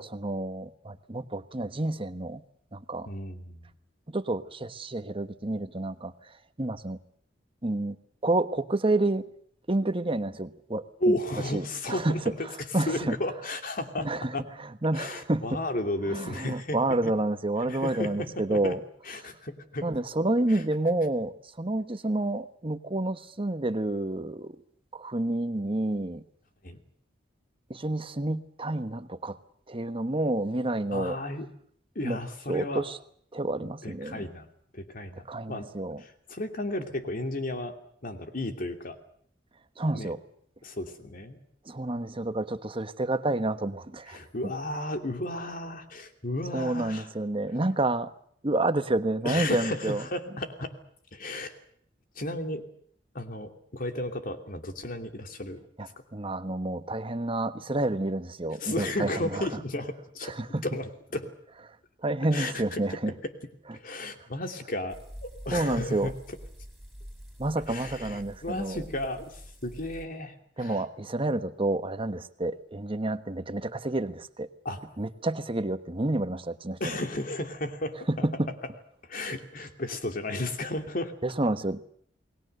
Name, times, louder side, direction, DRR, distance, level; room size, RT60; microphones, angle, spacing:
voice 1, 0.0-2.4 2.7-3.1 4.1-6.1 6.6-7.0 7.6-8.0 8.2-9.2 9.7-11.1 11.5-11.6 11.9-12.2 12.7-13.1 14.0-14.3 14.8-15.6 16.1-18.8 19.8-24.6 24.9-26.2 27.7-29.4 29.7-31.2 32.0-32.2 32.5-33.0 33.3-34.3 35.3-36.0 39.8-40.2 41.7-44.2 46.5-48.1 48.4-50.0 55.8-59.4 60.2-60.6 62.0-63.1 65.5-66.1 67.4-68.8 70.6-74.5 75.0-76.8 78.1-78.5 81.2-81.8, right 2 dB, 30° right, 11 dB, 1.2 m, -29 dB
voice 2, 3.0-3.7 11.0-14.4 14.9-17.1 17.6-18.8 19.0-19.9 20.5-20.6 26.6-26.8 30.9-31.5 31.9-32.8 33.8-34.5 34.7-35.7 36.0-37.7 38.0-39.0 39.9-40.1 40.6-41.4 44.1-47.1 49.2-50.7 51.1-51.6 52.1-52.7 53.1-55.9 58.5-60.3 60.6-61.3 62.3-63.3 63.7-66.4 67.7-70.8 74.6-75.0 76.8-78.3 79.0-81.1, left 1 dB, 50° left, 6 dB, 2.8 m, -34 dB
sound 1, 64.9-70.0, equal, ahead, 5.9 m, -46 dB
29.0 x 20.5 x 6.7 m, 0.64 s
head